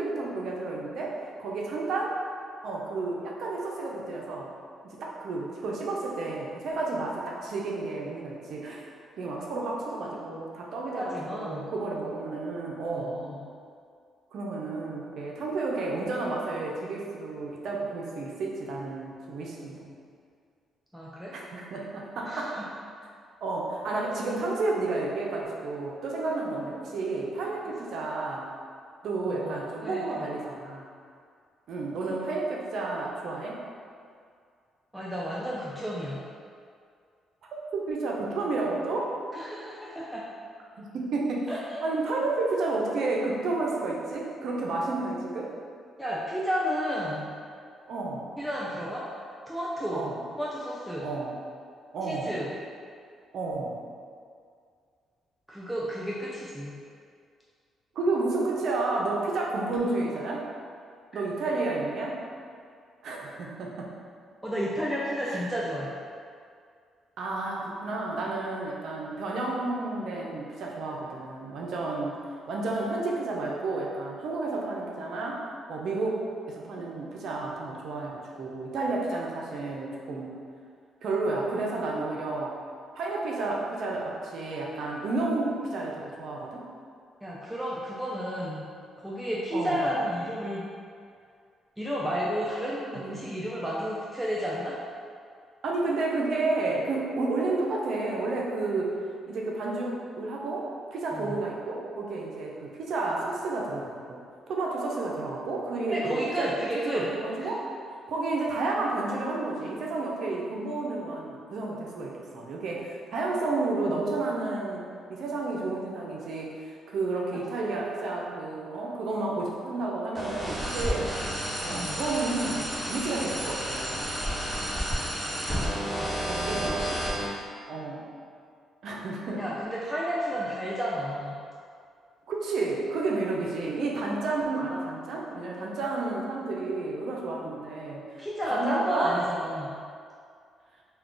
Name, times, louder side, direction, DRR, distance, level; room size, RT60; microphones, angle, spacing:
voice 1, 0.0-2.2 2.6-4.5 5.0-8.8 9.2-13.3 14.3-19.9 21.3-22.6 23.4-28.5 29.0-30.9 31.7-33.6 37.7-39.1 40.8-41.5 41.8-45.5 47.9-48.3 49.9-50.2 51.0-51.4 51.9-52.4 53.3-53.8 58.0-60.5 61.1-62.2 63.0-63.9 65.2-65.5 67.2-72.2 72.5-75.4 75.7-80.4 81.0-82.6 82.9-86.7 89.5-90.0 93.1-93.2 95.6-99.0 99.3-104.2 104.5-106.5 106.8-107.6 108.1-121.1 121.6-124.1 126.3-127.0 127.7-128.1 128.8-129.5 129.9-130.0 132.3-139.2, right 3 dB, 70° right, -2 dB, 0.5 m, -31 dB
voice 2, 11.0-11.7 12.8-13.5 20.9-21.4 22.3-22.6 29.3-30.3 34.9-36.2 39.3-40.2 41.5-41.8 46.0-47.3 48.4-49.0 49.5-50.1 50.4-51.1 52.0-52.5 55.5-56.8 64.4-66.0 87.2-88.6 89.0-90.7 91.8-94.8 101.1-101.4 105.9-107.1 107.4-107.5 121.7-122.0 125.5-126.6 129.4-131.4 138.2-139.7, equal, 5° right, -6 dB, 0.4 m, -32 dB
sound 1, 120.1-127.3, equal, 15° left, 0.9 m, -31 dB
2.3 x 2.2 x 3.7 m, 2.2 s
cardioid pair, 90°, 0 cm